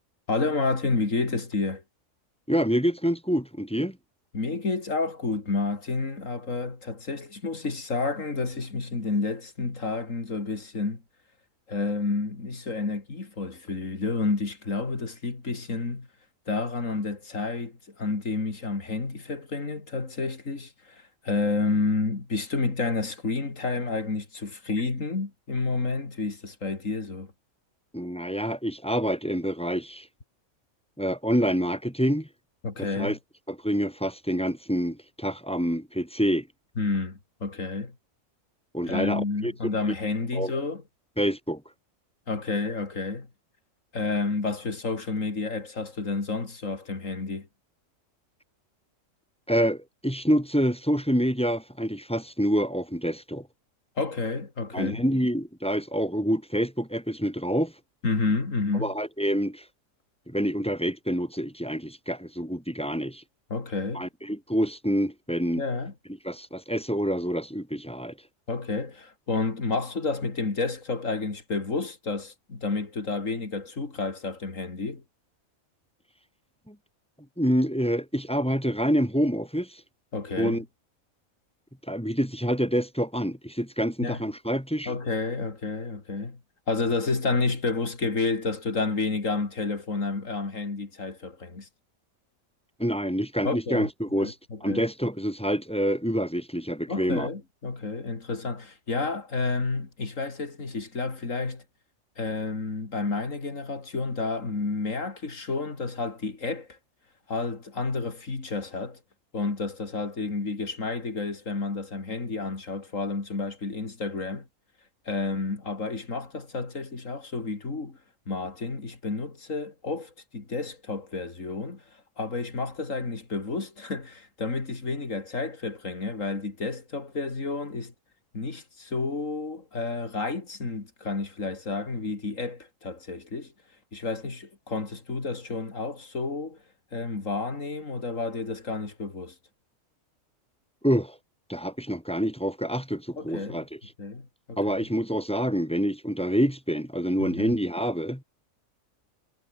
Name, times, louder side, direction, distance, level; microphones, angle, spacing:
voice 1, 0.3-1.8 4.3-11.0 11.7-16.1 16.5-27.3 32.6-33.2 36.8-38.0 38.9-40.8 42.3-43.3 43.9-47.5 54.0-55.0 58.0-58.9 63.5-64.1 65.6-65.9 68.5-75.0 80.1-80.6 84.0-84.2 84.9-86.4 86.7-91.7 93.4-93.9 94.2-94.8 96.9-101.6 102.2-106.8 107.3-109.0 109.3-114.5 115.1-118.0 118.3-127.9 128.3-133.5 133.9-136.6 136.9-139.4 143.2-143.6 144.0-144.8 147.2-147.5, left 3 dB, 70° left, 3.5 m, -30 dB
voice 2, 2.5-4.0 27.9-30.1 31.0-32.3 32.8-33.2 33.5-36.5 38.7-39.5 40.3-40.5 41.2-41.6 49.5-53.5 54.7-57.7 58.8-59.6 60.3-63.2 63.9-65.6 66.2-68.1 76.7-76.8 77.4-79.8 80.4-80.6 81.9-84.9 92.8-94.3 94.6-97.3 140.8-141.2 141.5-143.6 144.6-148.2, equal, 5° left, 3.2 m, -27 dB
omnidirectional pair, 1.4 m